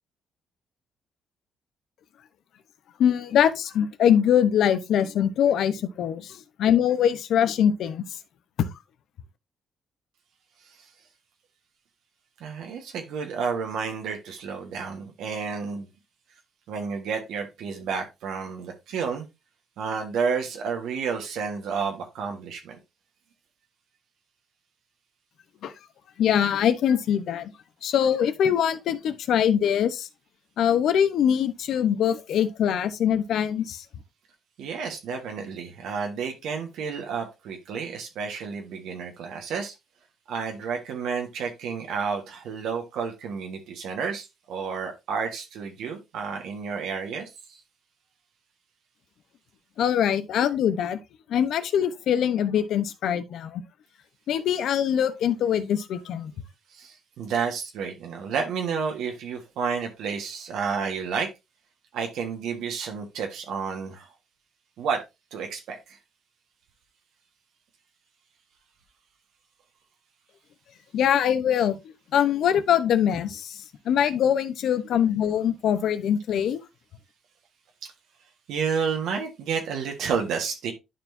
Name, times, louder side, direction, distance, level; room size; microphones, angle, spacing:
voice 1, 3.0-8.0 8.6-8.7 25.6-25.7 26.2-27.5 27.8-30.1 30.6-33.8 49.8-51.0 51.3-53.6 54.3-56.3 70.9-71.8 72.1-76.6, left 9 dB, 75° left, 0.9 m, -23 dB
voice 2, 12.4-15.9 16.7-19.3 19.8-22.8 34.6-39.7 40.3-47.6 56.7-61.3 61.9-64.1 64.8-65.0 65.3-66.0 78.5-80.7, right 6 dB, 80° right, 1.5 m, -31 dB
11.5 x 4.5 x 2.7 m
cardioid pair, 90°, 0 cm